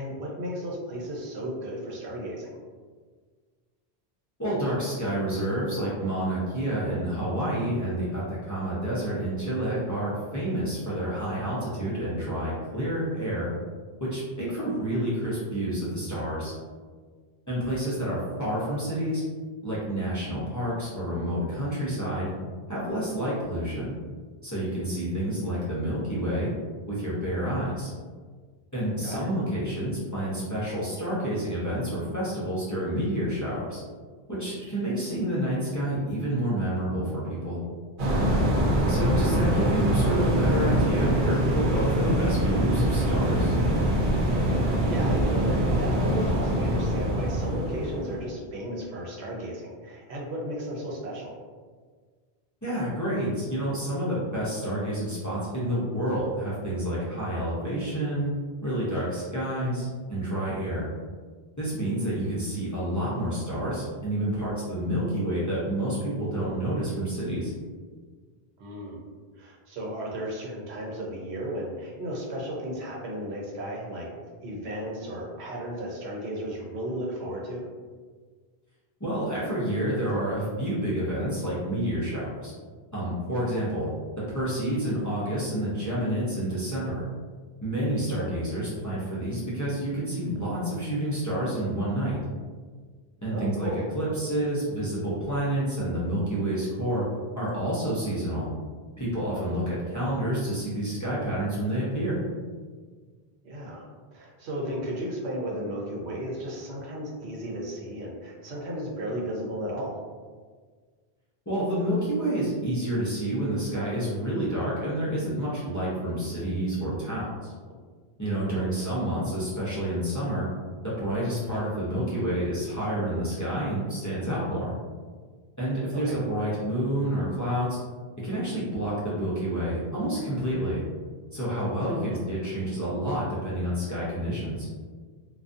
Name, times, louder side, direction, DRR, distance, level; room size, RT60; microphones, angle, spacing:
voice 1, 0.0-2.6 18.4-18.6 29.0-29.3 44.9-51.4 68.6-69.0 69.4-74.1 74.4-77.6 93.3-93.9 103.4-110.0 118.5-118.9 125.9-126.2 132.0-132.2, right 1 dB, 85° right, -2 dB, 0.9 m, -34 dB
voice 2, 4.4-13.5 14.0-16.5 17.5-19.2 19.6-22.3 22.7-23.9 24.4-26.5 26.9-27.9 28.7-33.8 34.3-37.6 38.9-43.5 52.6-58.3 58.6-60.9 61.6-67.5 79.0-82.5 82.9-83.9 84.3-87.0 87.6-92.2 93.2-93.7 93.9-97.1 97.3-98.5 99.0-102.2 111.5-117.5 118.2-120.5 120.8-124.7 125.6-127.8 128.2-130.8 131.3-134.7, right 1 dB, 20° left, -9 dB, 0.5 m, -29 dB
sound 1, 38.0-48.2, equal, 60° right, 0.7 m, -24 dB
2.4 x 2.3 x 2.5 m, 1.5 s
omnidirectional pair, 1.1 m